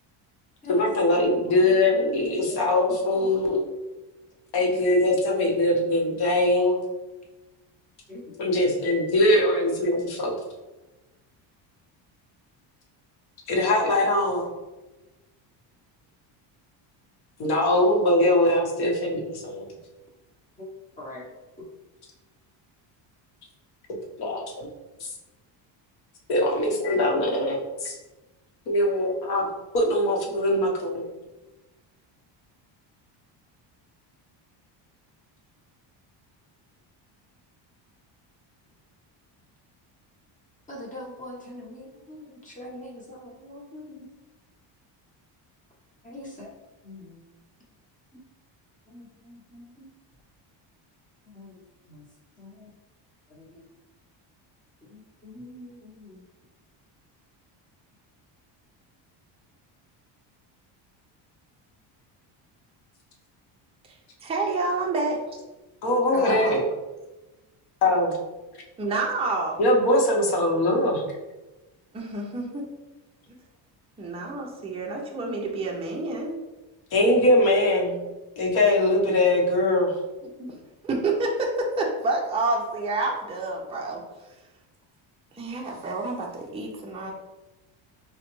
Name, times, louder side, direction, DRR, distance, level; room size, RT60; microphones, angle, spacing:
voice 1, 0.7-3.6 4.5-6.8 8.4-10.3 13.5-14.5 17.4-19.7 24.2-24.7 25.0-25.1 26.3-27.9 28.7-29.5 29.7-31.0 65.8-66.7 67.8-68.2 69.6-71.0 76.9-78.0 78.4-79.9, left 1 dB, 55° left, 0 dB, 0.9 m, -22 dB
voice 2, 40.7-42.2 42.6-44.1 46.1-46.3 48.9-49.0 49.5-49.6 51.4-51.5 52.4-52.5 55.2-55.9 66.1-66.6, equal, 15° left, -3 dB, 0.8 m, -38 dB
voice 3, 64.2-65.2 68.8-69.6 71.9-72.6 74.0-76.3 80.4-80.5 80.8-84.0 85.3-87.1, right 2 dB, 15° right, -1 dB, 0.4 m, -28 dB
4.8 x 2.2 x 3.0 m, 1.1 s
cardioid pair, 145°, 45 cm